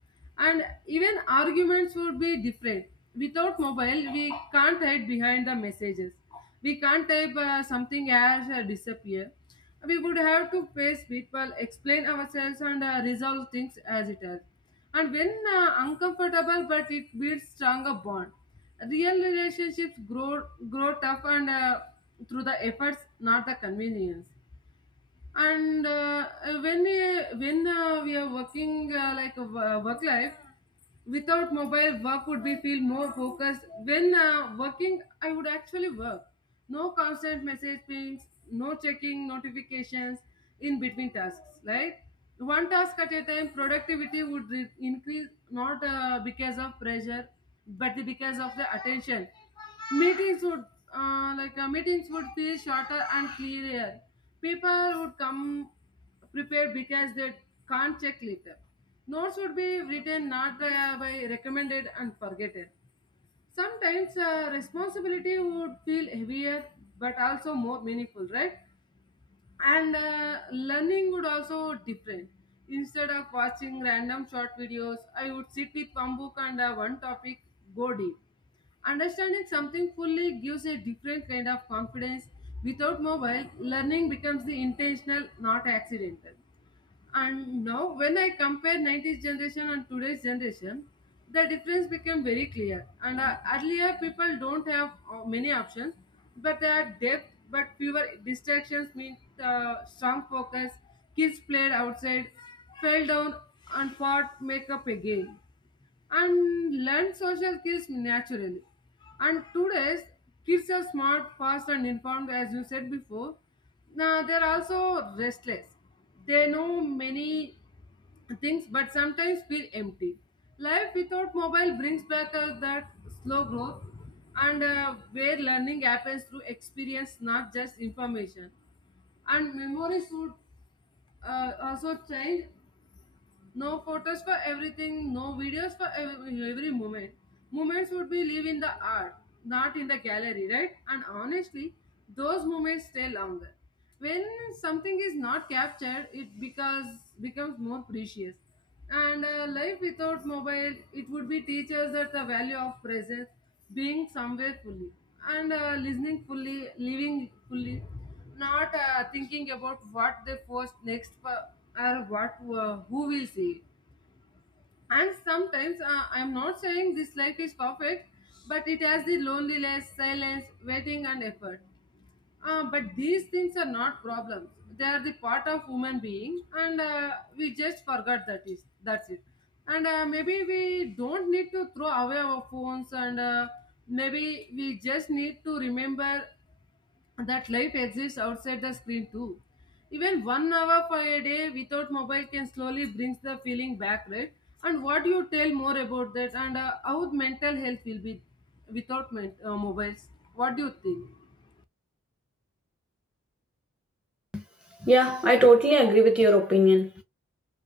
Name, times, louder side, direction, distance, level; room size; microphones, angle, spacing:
voice 1, 0.4-2.9 3.1-9.3 9.8-14.4 14.9-18.3 18.8-21.9 22.3-24.2 25.3-30.5 31.1-36.2 36.7-38.2 38.5-40.2 40.6-42.0 42.4-47.3 47.7-54.0 54.4-55.7 56.3-57.4 57.7-58.5 59.1-62.7 63.6-68.6 69.6-72.3 72.7-77.4 77.7-78.2 78.8-82.2 82.6-86.3 87.1-90.8 91.3-95.9 96.4-100.8 101.2-105.4 106.1-108.6 109.1-110.1 110.5-113.3 113.9-115.7 116.2-117.5 118.3-120.1 120.6-122.9 123.2-128.5 129.3-130.3 131.2-132.5 133.4-137.1 137.5-139.2 139.4-141.7 142.2-143.5 144.0-148.3 148.9-153.3 153.7-154.9 155.2-161.5 161.7-163.6 164.9-168.0 168.5-171.6 172.4-178.6 178.8-179.2 179.7-186.3 187.2-189.4 189.9-194.3 194.6-198.2 198.7-200.0 200.4-201.1, left 3 dB, 20° left, 0.3 m, -30 dB
voice 2, 204.8-207.0, equal, 5° right, 0.8 m, -20 dB
2.8 x 2.6 x 2.2 m
head